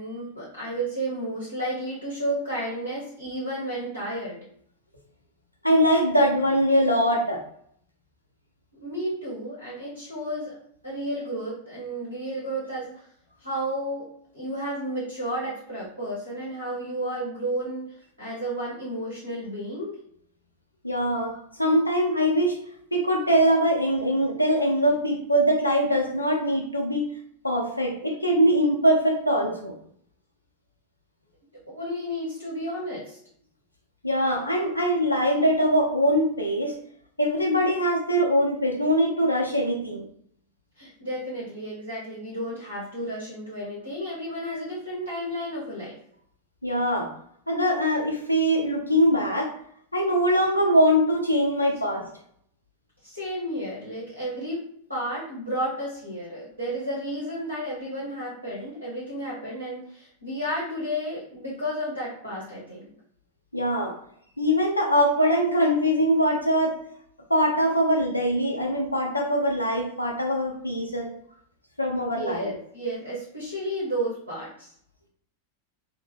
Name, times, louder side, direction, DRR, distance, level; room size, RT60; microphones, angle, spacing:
voice 1, 0.0-4.4 6.0-6.1 8.8-10.5 10.8-13.1 13.4-14.1 14.3-20.0 31.7-33.2 40.8-46.0 53.0-54.6 54.9-62.9 72.0-74.7, right 1 dB, 90° right, -7 dB, 1.0 m, -32 dB
voice 2, 5.6-7.4 20.8-21.3 21.6-22.6 22.9-27.1 27.4-29.7 34.0-36.8 37.2-40.0 46.6-47.1 47.5-49.5 49.9-52.1 63.5-63.9 64.4-66.8 67.3-71.1 71.8-72.5, equal, 85° left, 0 dB, 0.6 m, -22 dB
2.8 x 2.0 x 3.1 m, 0.66 s
figure-of-eight pair, 90°, 0 cm